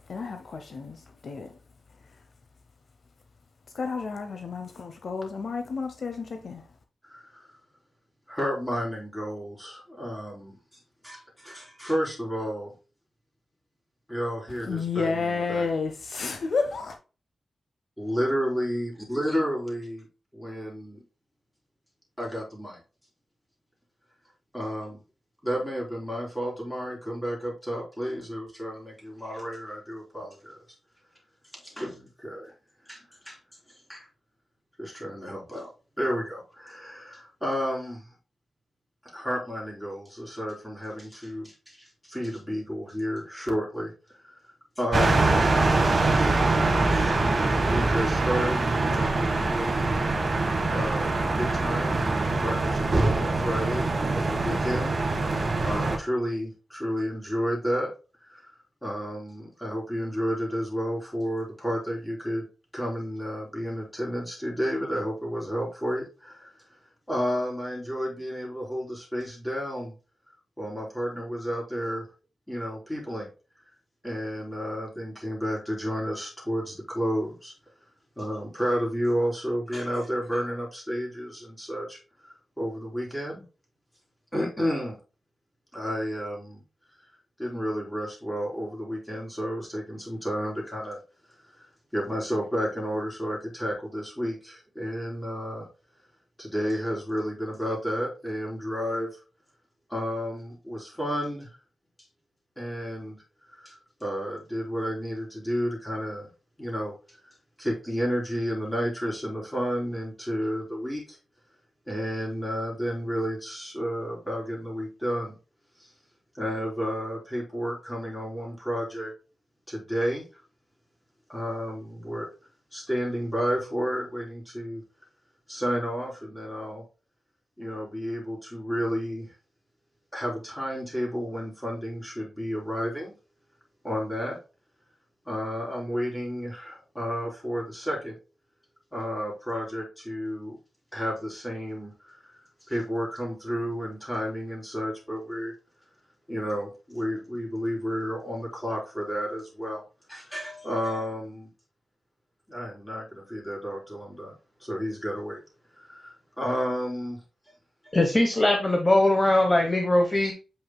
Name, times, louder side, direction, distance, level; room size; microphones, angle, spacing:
voice 1, 0.1-1.5 3.7-6.7 14.6-17.0, left 4 dB, 65° left, 0.7 m, -31 dB
voice 2, 7.0-7.5 8.3-10.6 11.0-12.7 14.1-15.7 18.0-20.1 20.3-21.0 22.2-22.8 24.5-25.0 25.4-30.5 31.6-32.5 32.9-33.4 33.9-34.1 34.8-35.7 36.0-38.0 39.1-43.9 44.2-45.5 46.9-47.2 47.6-50.1 50.7-57.9 58.2-58.5 58.8-62.4 62.7-66.5 67.1-69.9 70.6-72.1 72.5-73.3 74.0-77.5 78.2-82.0 82.6-83.4 84.3-85.0 85.7-86.6 87.4-91.0 91.6-91.7 91.9-95.7 96.4-99.2 99.9-101.5 102.6-103.2 103.5-106.3 106.6-111.2 111.9-115.4 115.8-115.9 116.3-119.1 119.7-120.2 121.3-122.3 122.7-124.8 125.5-126.8 127.6-129.3 130.1-133.1 133.8-134.4 135.3-138.2 138.9-140.6 140.9-142.3 142.7-145.5 146.3-149.8 150.1-151.5 152.5-154.3 154.6-155.4 155.8-157.2 157.8-158.0, equal, 10° left, 3.6 m, -31 dB
sound 1, 44.9-56.0, right 3 dB, 45° right, 1.4 m, -24 dB
voice 3, 157.9-160.3, left 1 dB, 25° left, 1.1 m, -21 dB
7.8 x 5.5 x 2.2 m
cardioid pair, 75°, 0 cm